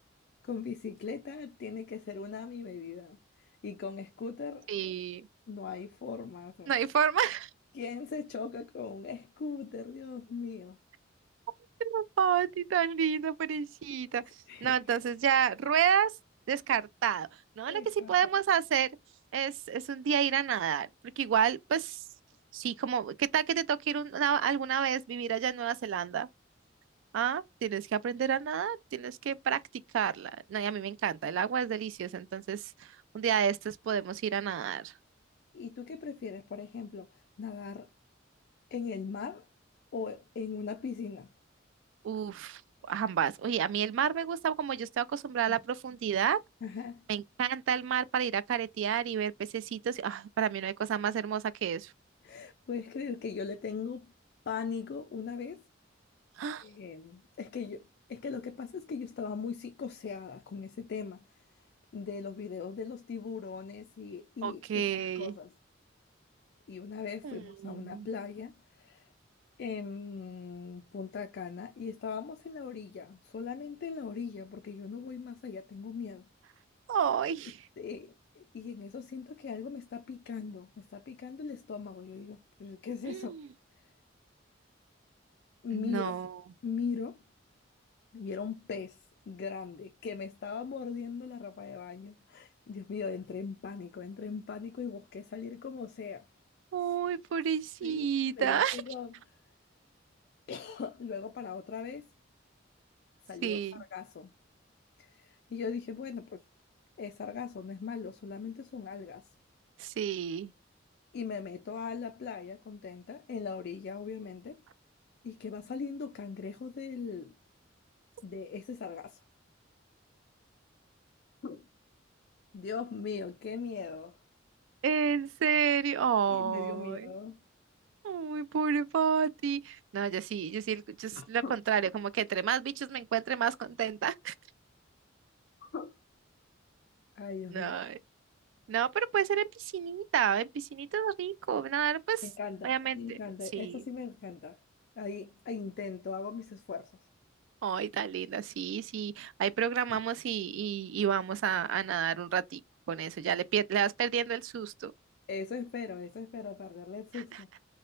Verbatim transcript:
Con bicicleta tiene que ser una a mi medida. Y con scooter Sí, no hay forma. O sea, no hay forma. ¿quién se choca con un scooter? Dios mío. Pati, tan linda, parecita. No, entonces ya ruedas descartado. No, lo que sí Exacto. podemos hacer es, es un día ir a nadar, porque igual, pues, sí, como, ¿qué tal que te toque ir una- alguna vez vivir allá en Nueva Zelanda? Ah, tienes que aprender a nadar, tienes que practicarla. No, y a mí me encanta, el agua es deliciosa, entonces un día de estos podemos ir a nadar. ¿Y tú qué prefieres, por ejemplo, nadar en el mar o en una piscina? Uf, ambas. Oye, a mí el mar me gusta como yo estoy acostumbrada a la profundidad. Ajá. Me encanta el mar para ir a caretear y ver pececitos. Ah, para mí no hay cosa más hermosa que eso. ¿Puedes creer que yo le tengo pánico una vez? Eh, es que yo, es que lo que pasa es que yo estaba muy psicoseada con ese tema de los videos de los tiburones y, y Ok. esas cosas. Y una vez fuimos a una Mm, playa en Punta Cana y estábamos en la orilla, solamente en la orilla, porque yo no voy más allá, tengo miedo. Ay, Eh, y en eso siento que algo me está picando, me está picando el estómago. Yo digo, ¿qué es eso? Miro, no. miro y era un pez grande que me estaba mordiendo la ropa de baño. Dios mío, entré en pánico, entré en pánico y busqué salir como sea. Ay, Sí, pobrecita. pero luego, luego para otra vez salió Sí. sargazo. Y yo dije, bueno, pues es sargazo, no es malo, solamente son algas. Sí. Y me meto a la playa contenta, en la orilla obviamente, y que va saliendo cangrejo del, de ese sargazo. Dios mío, qué miedo. ¿En Y me dio serio? Ay. miedo. Ay, pobre Pati. No, yo sí, yo sí, yo es lo contrario, como que entre más bichos me encuentre, más contenta. Ay, Dios mío, No, no, pero puede ser en piscinita, en piscinita es rico, nadar, me pues, encanta, me obviamente, encanta, eso sí. sí me encanta. Ahí, ahí intento, hago mis esfuerzos. Ay, tan linda, sí, sí. Ahí programamos y, y, y vamos a, a nadar un ratito con eso. Ya le, pier- le vas perdiendo el susto. Eso espero, eso espero, perderle el susto.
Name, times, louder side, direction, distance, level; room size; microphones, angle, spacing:
voice 1, 0.4-3.2 3.6-4.9 5.5-6.7 7.7-10.8 14.5-14.8 17.7-18.1 35.5-37.9 38.7-39.5 39.9-41.3 46.6-47.0 52.2-54.1 54.5-55.6 56.6-61.2 61.9-65.5 66.7-69.0 69.6-76.3 77.8-83.4 85.6-86.1 86.6-87.2 88.1-89.0 89.3-96.3 97.8-99.1 100.5-102.1 103.3-103.6 103.9-104.3 105.0-106.4 107.0-109.3 111.1-114.6 115.2-117.4 118.2-119.2 121.4-121.7 122.5-124.2 126.3-127.4 131.1-131.5 135.6-135.9 137.2-137.7 142.2-144.6 145.0-146.9 155.3-157.5, left 5 dB, 55° left, 0.4 m, -39 dB
voice 2, 4.7-5.3 6.7-7.5 11.8-14.2 14.6-16.1 16.5-17.3 17.6-18.9 19.3-20.9 21.2-22.0 22.5-26.3 27.1-29.6 29.9-34.9 42.0-46.4 47.1-51.9 56.4-56.6 64.4-65.4 67.2-68.1 76.9-77.6 83.1-83.5 85.7-86.4 96.7-98.8 103.4-103.8 109.8-110.5 124.8-127.1 128.0-134.3 137.5-138.0 138.7-142.2 142.6-143.2 143.5-143.8 147.6-152.6 152.9-154.9 157.1-157.4, right 8 dB, 75° right, 0.3 m, -30 dB
4.2 x 2.2 x 2.4 m
head